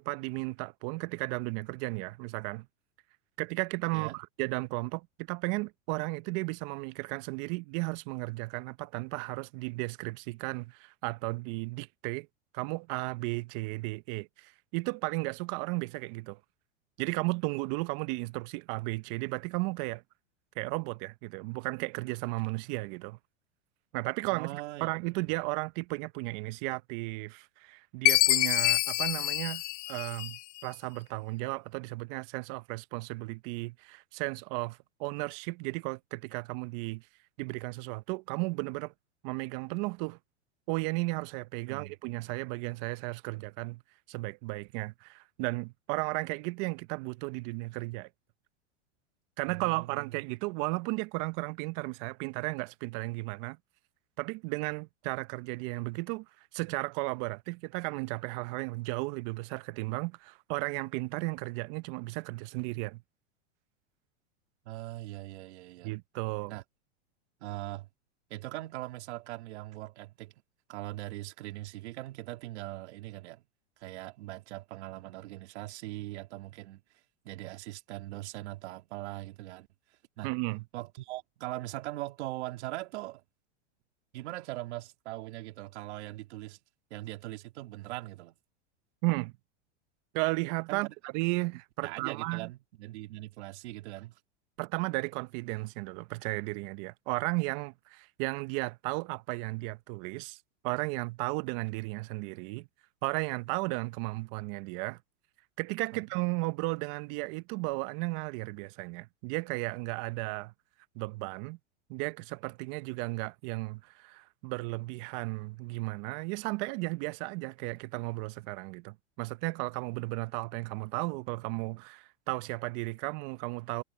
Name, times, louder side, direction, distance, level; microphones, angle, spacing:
voice 1, 0.0-2.7 3.4-12.3 12.5-16.4 17.0-20.0 20.6-23.2 23.9-29.6 29.9-37.1 37.4-38.9 39.2-40.2 40.7-43.8 44.1-48.1 49.4-53.6 54.2-56.3 56.5-63.0 65.8-66.5 80.2-80.6 89.0-89.3 90.1-92.5 94.6-100.4 100.6-102.7 103.0-105.0 105.6-110.5 111.0-111.6 111.9-123.8, right 25 dB, 50° right, 0.8 m, -34 dB
voice 2, 24.3-24.9 41.6-41.9 49.5-50.2 64.6-65.9 66.5-66.6 67.4-67.9 68.3-70.4 70.7-73.4 73.8-76.8 77.2-79.7 80.2-80.3 80.7-83.2 84.1-86.6 86.9-88.3 90.7-90.9 91.8-94.2 105.9-106.0, right 18 dB, 70° right, 2.9 m, -41 dB
Chime, 28.1-30.6, left 17 dB, 85° left, 0.5 m, -26 dB
supercardioid pair, 130°, 35 cm